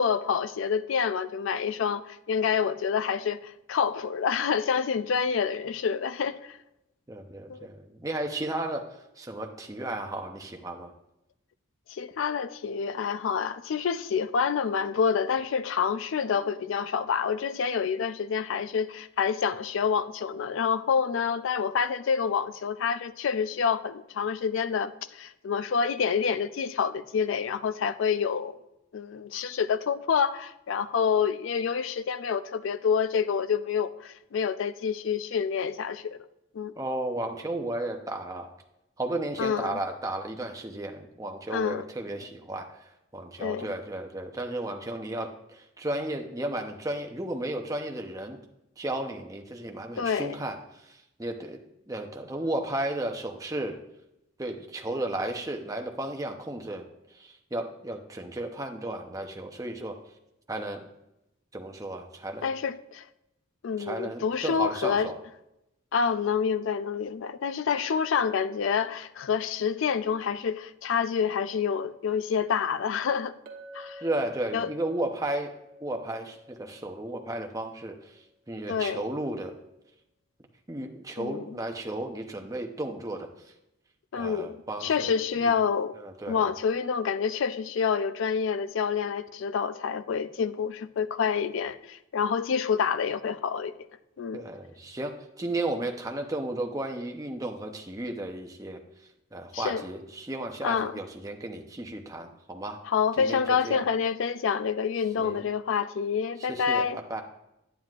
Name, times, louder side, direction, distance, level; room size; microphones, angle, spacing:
voice 1, 0.0-6.6 7.5-7.7 11.9-28.6 28.9-36.2 36.5-36.7 39.4-39.8 41.5-41.9 43.4-43.7 50.0-50.4 62.4-63.1 63.6-65.1 65.9-73.4 73.7-74.0 74.5-74.7 78.7-79.1 81.2-81.6 84.1-85.9 86.3-93.7 94.2-94.4 99.5-99.8 100.6-100.9 102.8-107.0, left 6 dB, 75° left, 0.4 m, -27 dB
voice 2, 7.1-8.9 9.2-10.9 36.8-38.5 39.0-42.7 43.1-48.4 48.8-50.6 50.9-51.6 51.9-53.8 54.4-56.8 57.2-60.0 60.5-60.9 61.5-62.5 63.8-65.1 74.0-75.5 75.8-78.0 78.5-79.6 80.7-83.3 84.1-85.1 85.4-85.5 86.0-86.5 94.3-98.8 99.3-102.8 103.2-103.8 105.2-105.4 106.5-107.2, right 1 dB, 15° right, 0.7 m, -34 dB
Chink clink, 73.5-77.6, left 1 dB, 40° right, 0.9 m, -48 dB
9.2 x 9.1 x 2.4 m
head